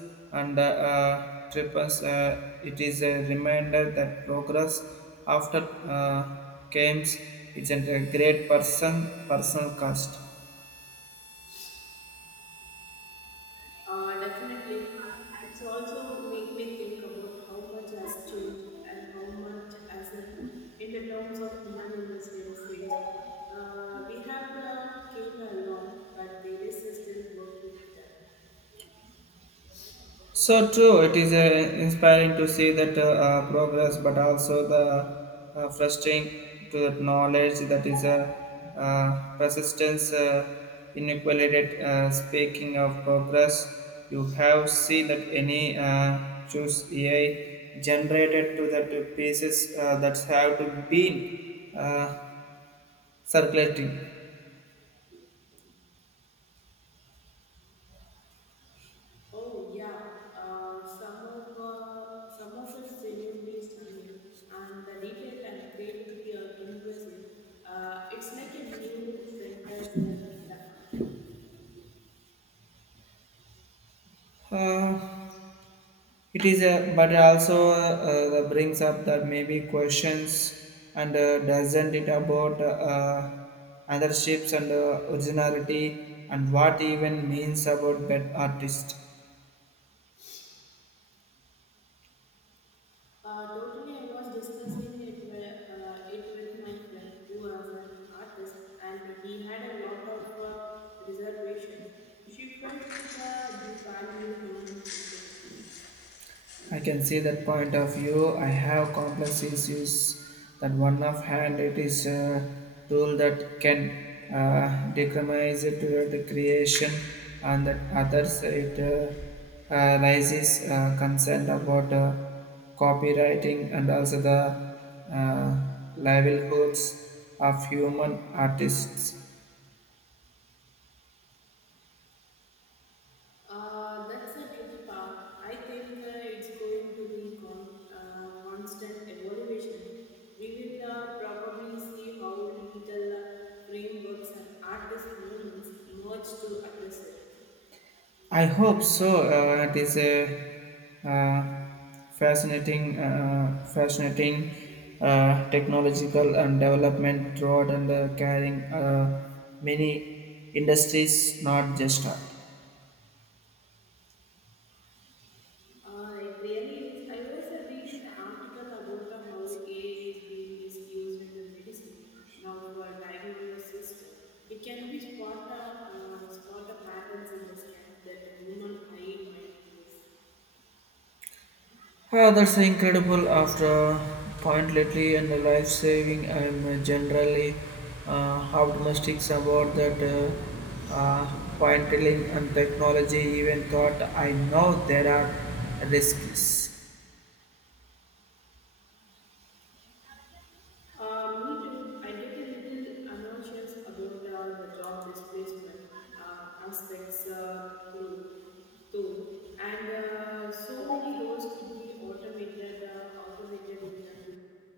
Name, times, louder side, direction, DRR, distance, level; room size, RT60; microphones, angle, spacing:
voice 1, 0.3-4.8 5.3-6.3 6.7-7.2 7.6-10.2 15.3-15.5 18.0-18.5 20.4-20.5 30.3-35.1 35.5-36.3 36.7-38.3 38.6-40.5 40.9-43.7 44.1-46.2 46.5-47.4 47.7-51.2 51.7-52.2 53.3-54.1 69.9-70.2 70.9-71.2 71.8-71.9 74.5-75.1 76.3-80.5 80.9-83.3 83.9-86.0 86.3-88.8 94.7-94.8 105.4-105.7 106.6-112.5 112.9-114.0 114.3-117.1 117.4-119.2 119.7-122.2 122.8-124.6 125.1-126.9 127.4-129.1 148.3-150.5 151.0-151.6 152.2-159.3 159.6-160.0 160.5-162.2 182.1-184.2 184.4-187.8 188.1-190.4 190.9-195.3 195.8-196.7 205.9-206.2, right 3 dB, 35° right, 9 dB, 0.9 m, -24 dB
Harmonica, 7.5-18.6, right 2 dB, 10° right, 3.3 m, -50 dB
voice 2, 13.8-14.9 15.4-20.3 20.8-28.1 29.7-29.9 37.8-38.3 44.2-44.4 59.3-60.0 60.3-62.1 62.4-64.1 64.5-67.2 67.6-70.2 70.5-70.8 90.2-90.4 93.2-98.5 98.8-100.6 101.0-101.8 102.3-105.2 133.5-135.1 135.4-139.9 140.3-143.2 143.7-147.1 165.8-172.0 172.4-174.2 174.6-179.9 190.8-191.0 200.9-205.8 206.2-207.6 207.9-208.2 208.9-209.2 209.6-214.4, left 1 dB, 40° left, -4 dB, 4.3 m, -39 dB
sound 1, 102.5-120.4, left 3 dB, 65° left, 3.5 m, -48 dB
sound 2, 183.0-196.3, equal, 75° right, 4.4 m, -39 dB
24.0 x 18.5 x 8.0 m, 2.3 s
head